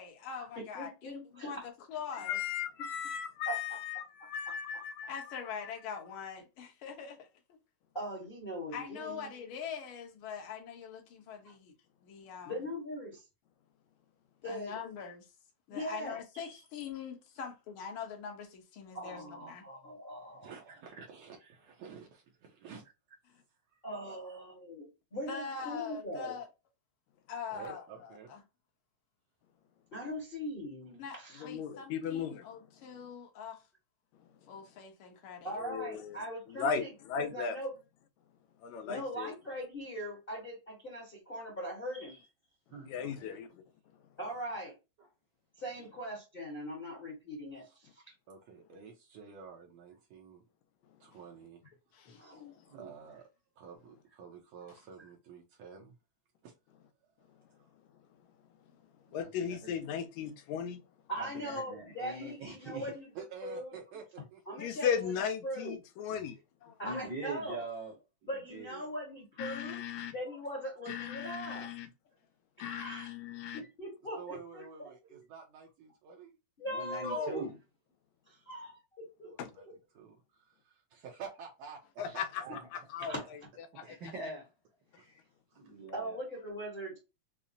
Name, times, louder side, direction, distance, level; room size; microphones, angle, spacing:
voice 1, 0.0-2.4 5.1-7.6 8.7-11.7 12.0-12.6 14.4-15.3 15.7-19.7 25.3-26.5 27.3-28.4 31.0-31.2 31.4-33.6 34.5-35.5 51.9-52.7 66.6-66.8, left 6 dB, 65° left, 1.4 m, -43 dB
voice 2, 0.5-1.6 3.5-3.6 7.9-9.3 11.4-11.5 12.4-13.2 14.4-14.8 15.7-16.2 18.9-20.5 23.8-26.3 29.9-31.4 35.4-36.9 37.2-37.7 38.8-42.1 44.2-44.7 45.6-47.9 52.2-52.5 61.1-63.1 63.4-63.7 64.5-65.1 65.4-65.8 66.8-67.6 68.3-69.8 70.1-71.7 72.6-73.1 73.5-75.2 76.6-77.4 78.3-79.7 83.0-83.2 85.9-87.0, equal, 35° left, 0.8 m, -40 dB
voice 3, 2.1-5.4 31.4-32.5 35.6-36.2 36.5-37.6 38.6-39.4 42.9-43.5 59.1-60.8 64.6-66.4 69.4-70.1 70.9-71.9 72.6-73.6 77.0-77.5 79.4-79.5 82.0-82.3 82.7-83.1 83.8-83.9, left 7 dB, 80° left, 1.9 m, -36 dB
voice 4, 20.4-23.2 23.7-24.5 27.5-28.4 43.0-43.4 47.6-47.8 48.3-50.5 51.0-51.6 51.9-52.1 52.7-53.3 53.5-56.0 56.4-56.5 57.0-57.2 57.6-57.7 63.1-64.4 74.2-76.4 78.6-78.7 79.2-83.1 85.5-85.6, right 6 dB, 75° right, 1.7 m, -50 dB
voice 5, 59.1-59.7 61.2-62.9 66.1-66.3 66.8-68.8 76.7-77.5 82.5-82.7 83.1-83.2 83.8-84.5 84.9-85.2 85.6-86.2, right 3 dB, 55° right, 1.2 m, -44 dB
5.6 x 2.0 x 2.5 m
omnidirectional pair, 3.4 m